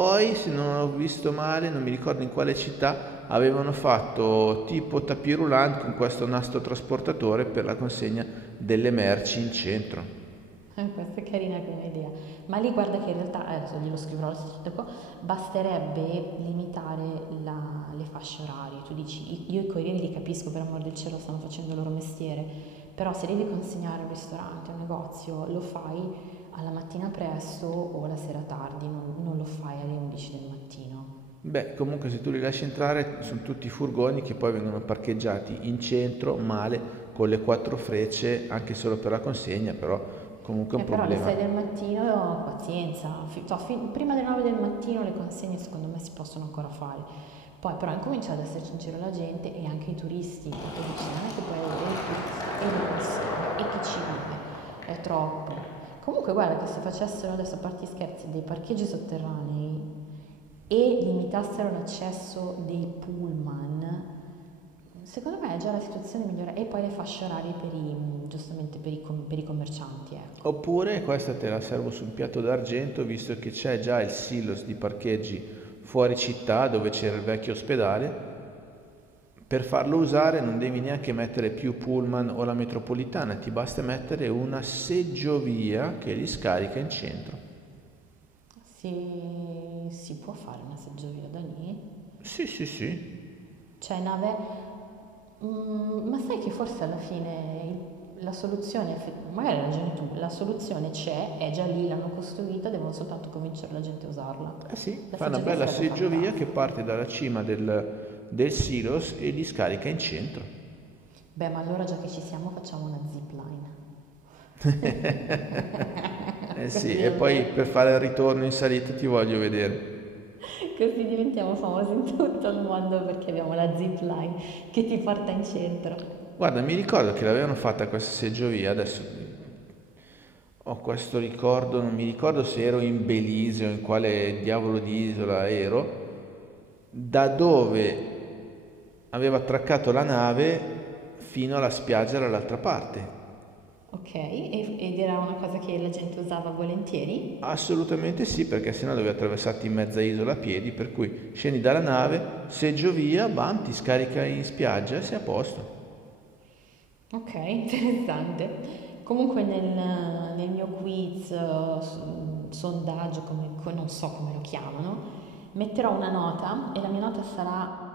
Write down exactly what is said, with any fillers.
Poi, se non ho visto male, non mi ricordo in quale città, avevano fatto tipo tapis roulant con questo nastro trasportatore per la consegna delle merci in centro. Eh, questa è carina come idea, ma lì guarda che in realtà, adesso glielo scriverò al sindaco, basterebbe limitare la, le fasce orarie. Tu dici, io i corrieri li capisco, per amor del cielo stanno facendo il loro mestiere, però se devi consegnare a un ristorante, a un negozio, lo fai alla mattina presto o la sera tardi, non, non lo fai alle undici del mattino. Beh, comunque se tu li lasci entrare sono tutti furgoni che poi vengono parcheggiati in centro, male, con le quattro frecce, anche solo per la consegna, però comunque è un eh, problema. Però alle sei del mattino, pazienza, prima delle nove del mattino le consegne secondo me si possono ancora fare. Poi però incomincia ad esserci in giro la gente e anche i turisti, perché dici, non è che poi è le persone e chi ci vive, è troppo. Comunque guarda che se facessero, adesso a parte gli scherzi, dei parcheggi sotterranei e limitassero l'accesso dei pullman, secondo me è già la situazione migliore. E poi le fasce orarie per i, giustamente per i, per i commercianti. Ecco. Oppure, questa te la servo su un piatto d'argento, visto che c'è già il silos di parcheggi fuori città dove c'era il vecchio ospedale, per farlo usare non devi neanche mettere più pullman o la metropolitana, ti basta mettere una seggiovia che li scarica in centro. Si, si può fare una seggiovia da lì? Sì, sì, sì. Cioè nave... Mm, ma sai che forse alla fine la soluzione, magari hai ragione tu, la soluzione c'è, è già lì, l'hanno costruita, devono soltanto convincere la gente a usarla. Eh sì, la fa una bella seggiovia che parte dalla cima del... del silos e li scarica in centro. Beh, ma allora già che ci siamo facciamo una zipline. eh sì, e poi per fare il ritorno in salita ti voglio vedere. Così diventiamo famosi in tutto il mondo perché abbiamo la zipline che ti porta in centro. Guarda, mi ricordo che l'avevano fatta questa seggiovia, adesso ho questo ricordo, non mi ricordo se ero in Belize o in quale diavolo di isola ero, da dove aveva attraccato la nave fino alla spiaggia dall'altra parte. Ok, ed era una cosa che la gente usava volentieri? Assolutamente sì, perché sennò dovevi attraversarti in mezza isola a piedi, per cui scendi dalla nave, seggiovia, bam, ti scarica in spiaggia e sei a posto. Ok, interessante. Comunque nel, nel mio quiz, sondaggio, come, non so come lo chiamano, metterò una nota e la mia nota sarà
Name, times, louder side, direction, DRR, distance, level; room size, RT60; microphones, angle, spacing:
voice 1, 0.0-10.1 31.4-41.4 70.4-78.2 79.5-87.4 90.9-91.0 92.2-93.0 104.7-110.5 114.6-116.1 116.5-119.8 126.4-129.6 130.0-130.3 130.7-135.9 136.9-138.0 139.1-140.7 141.2-143.1 147.4-155.7, right 4 dB, 10° right, 11 dB, 0.5 m, -27 dB
voice 2, 10.7-26.2 26.5-31.1 40.8-59.9 60.7-64.0 64.9-70.3 88.8-91.8 93.8-94.7 95.4-97.8 98.1-104.6 105.1-106.3 106.6-106.7 111.4-113.7 114.3-114.5 114.8-115.2 115.5-117.4 120.4-126.1 143.9-147.3 157.1-167.7, right 6 dB, 45° right, 8 dB, 1.0 m, -31 dB
Fill (with liquid), 50.5-55.9, left 1 dB, 20° left, 2.3 m, -33 dB
14.5 x 10.5 x 5.0 m, 2.5 s
cardioid pair, 140°, 19 cm